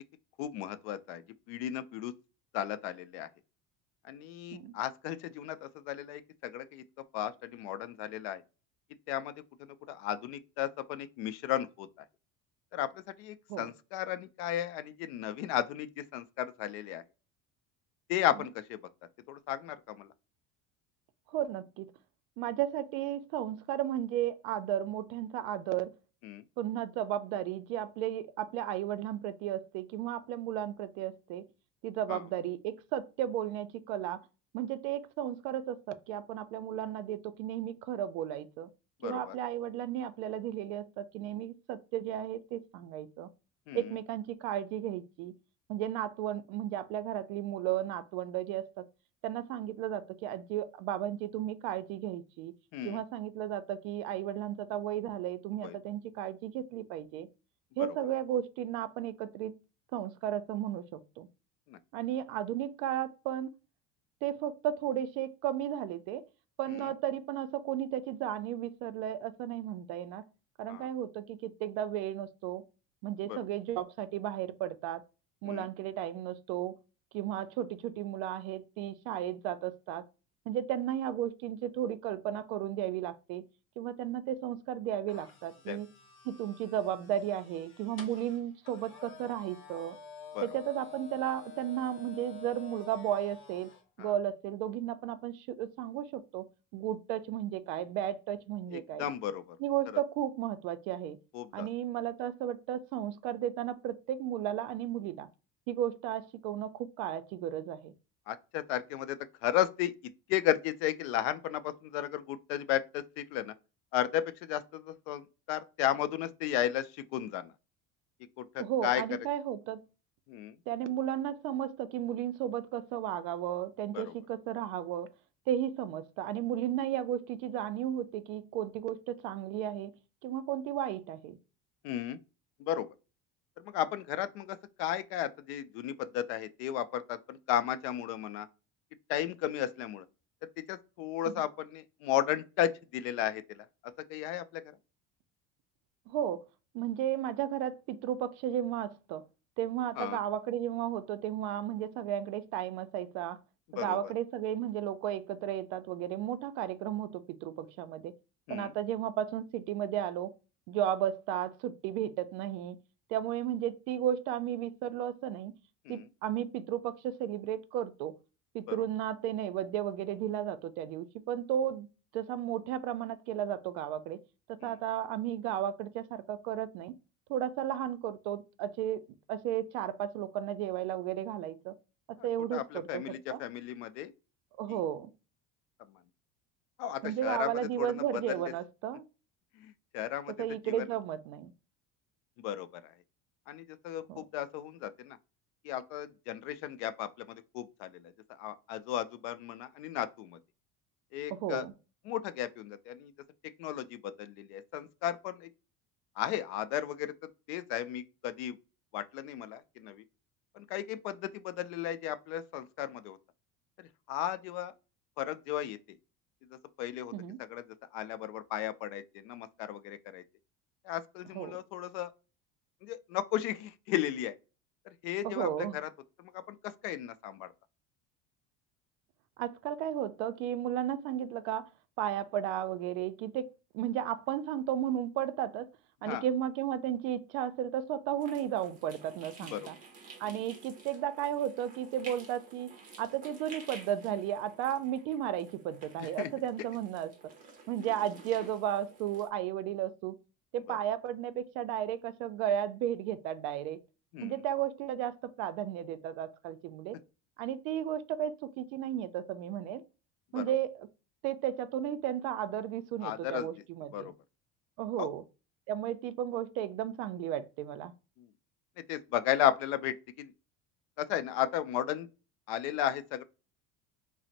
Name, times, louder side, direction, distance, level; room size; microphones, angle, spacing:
voice 1, 0.4-1.2 1.5-2.1 2.5-3.3 4.0-6.8 7.1-8.4 9.1-9.3 9.9-11.9 12.7-17.0 18.1-18.8 19.3-20.1 26.2-26.4 32.1-32.2 39.0-39.4 43.7-43.9 52.7-53.0 55.6-55.8 61.7-61.8 70.7-70.9 73.3-73.4 75.4-75.7 85.7-85.8 90.3-90.5 94.0-94.1 98.7-99.6 101.3-101.7 108.3-109.9 110.3-113.5 113.9-117.5 118.4-119.0 120.3-120.5 123.9-124.1 131.8-132.2 132.6-132.9 133.6-138.5 139.1-140.1 140.7-143.7 144.1-144.7 150.0-150.2 153.8-154.1 158.5-158.7 165.9-166.0 168.7-168.8 174.6-174.8 182.2-184.1 184.7-184.8 186.8-187.5 187.8-187.9 189.6-190.3 190.7-190.9 192.4-192.9 193.5-195.2 195.6-198.0 198.4-200.4 201.1-201.7 202.0-203.1 203.6-205.5 206.2-207.1 207.5-208.6 208.9-210.0 210.6-213.2 214.1-214.7 215.2-216.0 216.8-217.1 217.5-217.6 217.9-220.2 220.8-222.1 222.8-224.4 224.9-225.9 226.2-226.6 226.8-227.5 236.1-236.2 239.5-239.7 240.3-240.4 246.0-246.3 247.8-247.9 250.7-250.8 254.1-254.3 260.3-260.4 263.0-263.5 263.9-264.1 265.0-265.1 268.9-270.3 271.0-272.1 272.5-273.2, left 12 dB, 80° left, 0.4 m, -34 dB
voice 2, 21.3-21.9 22.4-25.9 26.6-31.4 31.8-34.2 34.5-38.7 39.0-43.3 43.7-45.3 45.7-48.8 49.2-52.5 52.8-57.3 57.8-59.5 59.9-60.8 61.2-61.3 61.9-63.5 64.2-66.2 66.6-70.2 70.6-72.6 73.0-75.0 75.4-76.7 77.1-80.0 80.5-83.4 83.8-85.9 86.2-90.0 90.4-93.7 94.0-96.5 96.7-99.1 99.6-101.2 101.5-105.3 105.7-107.9 118.6-119.8 120.7-125.1 125.5-129.9 130.2-131.4 141.3-141.4 146.1-146.4 146.7-149.2 149.6-153.4 153.7-158.1 158.5-160.3 160.7-162.8 163.1-165.5 165.9-168.1 168.5-171.9 172.1-174.2 174.5-176.9 177.3-179.0 179.3-181.7 182.2-183.4 184.6-185.1 187.0-189.0 190.3-191.5 194.1-194.2 201.3-201.7 217.1-217.4 221.3-221.6 225.2-225.8 229.4-231.7 232.0-233.5 233.7-235.7 236.0-239.8 240.2-242.7 243.0-247.1 247.7-250.2 250.5-253.8 254.2-257.0 257.4-259.8 260.3-260.9 261.2-264.1 264.8-265.2 265.7-267.9, right 11 dB, 70° right, 0.4 m, -34 dB
sound 1, 85.1-93.8, left 7 dB, 40° left, 0.8 m, -50 dB
sound 2, 238.2-249.3, right 4 dB, 25° right, 0.7 m, -52 dB
2.5 x 2.0 x 3.9 m
cardioid pair, 165°, 30 cm